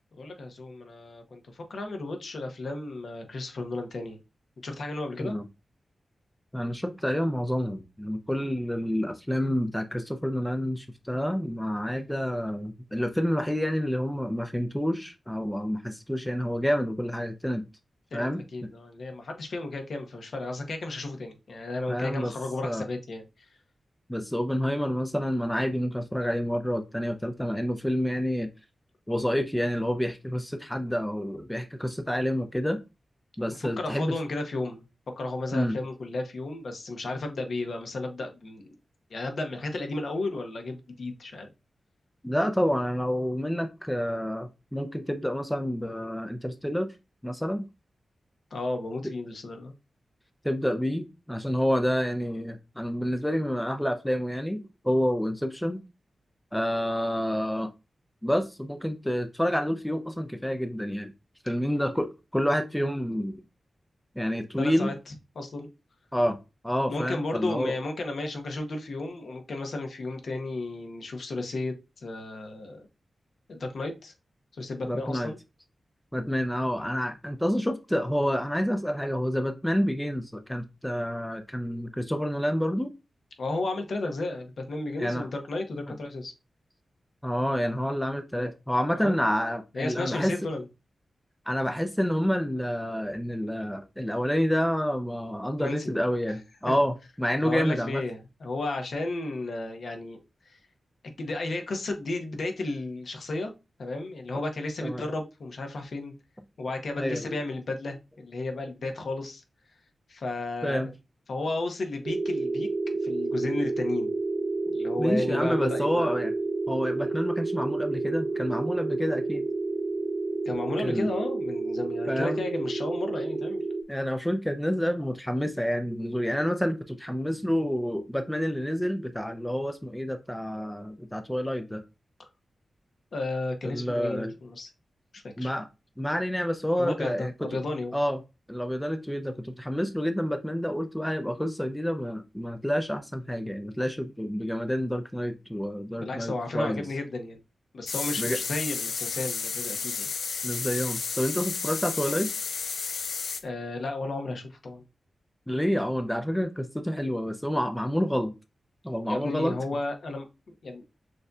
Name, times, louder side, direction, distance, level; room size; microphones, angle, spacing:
voice 1, 0.2-4.2 4.6-5.4 18.1-23.2 33.6-34.8 35.2-38.7 39.1-41.5 48.5-49.7 64.6-64.9 65.4-65.7 66.9-72.9 73.5-74.1 74.5-75.4 83.4-86.3 88.9-89.2 89.7-90.6 95.6-95.9 96.7-96.8 97.4-100.2 100.5-100.6 101.2-103.5 103.8-106.1 106.6-109.4 110.1-110.9 111.3-112.7 113.0-114.1 114.7-116.2 120.5-123.6 133.1-134.7 135.1-135.5 136.8-138.0 145.9-147.4 147.7-150.1 152.8-152.9 153.4-154.8 159.1-160.8, left 2 dB, 70° left, 0.9 m, -33 dB
voice 2, 6.5-17.6 18.1-18.7 21.9-22.3 22.6-22.9 24.1-28.5 29.1-32.8 33.4-34.2 35.5-35.8 42.2-46.9 47.2-47.7 50.4-55.8 56.5-57.7 58.2-61.1 61.4-63.4 64.2-64.9 66.1-66.4 66.6-67.7 74.8-75.3 76.1-82.9 85.0-85.3 85.9-86.0 87.2-90.3 91.5-98.0 104.8-105.0 107.0-107.4 110.6-110.9 115.0-116.3 116.7-119.4 120.8-121.1 122.1-122.4 123.9-131.8 133.6-134.3 135.4-135.7 136.0-137.5 137.9-138.2 138.5-146.9 148.2-148.4 150.4-152.3 155.5-158.3 158.8-159.6, equal, 5° left, 0.4 m, -28 dB
sound 1, 112.0-123.8, right 3 dB, 60° right, 0.5 m, -30 dB
sound 2, 147.9-153.4, left 5 dB, 90° left, 0.4 m, -32 dB
6.3 x 2.7 x 2.3 m
wide cardioid pair, 115°, 0 cm